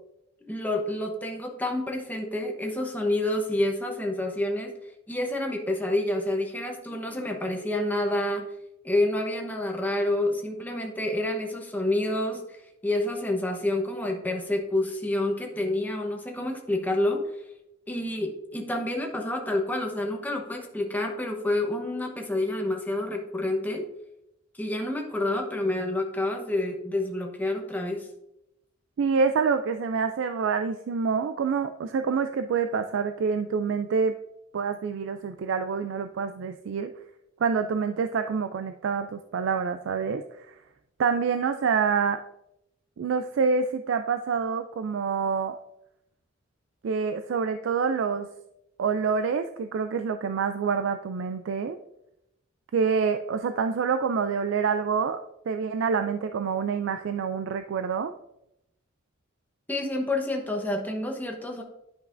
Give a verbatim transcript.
lo lo tengo tan presente, esos sonidos y esas sensaciones, y esa era mi pesadilla, o sea, dijeras tú, no se me aparecía nada, eh, no había nada raro, simplemente eran esos sonidos y esa sensación como de persecución que tenía, o no sé cómo explicarlo. Y y también me pasaba tal cual, o sea, nunca lo puedo explicar, pero fue una pesadilla demasiado recurrente que ya no me acordaba, pero me lo acabas de desbloquear otra vez. Sí, es algo que se me hace rarísimo. ¿Cómo, o sea, cómo es que puede pasar que en tu mente puedas vivir o sentir algo y no lo puedas decir cuando tu mente está como conectada a tus palabras, ¿sabes? También, o sea, no sé si te ha pasado como que sobre todo los olores, que creo que es lo que más guarda tu mente, que, o sea, tan solo como de oler algo, te viene a la mente como una imagen o un recuerdo. Sí, cien por ciento, o sea, tengo ciertos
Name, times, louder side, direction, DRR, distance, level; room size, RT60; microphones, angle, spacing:
voice 1, 0.5-4.8 5.1-8.5 8.8-12.4 12.8-17.3 17.9-23.8 24.5-28.1 59.7-61.6, left 1 dB, 10° left, 2 dB, 0.9 m, -28 dB
voice 2, 29.0-34.1 34.5-36.9 37.4-40.6 41.0-42.2 43.0-45.6 46.8-48.3 48.8-51.8 52.7-55.2 55.5-58.1, right 5 dB, 65° right, 8 dB, 0.3 m, -27 dB
10.5 x 5.4 x 2.5 m, 0.84 s
head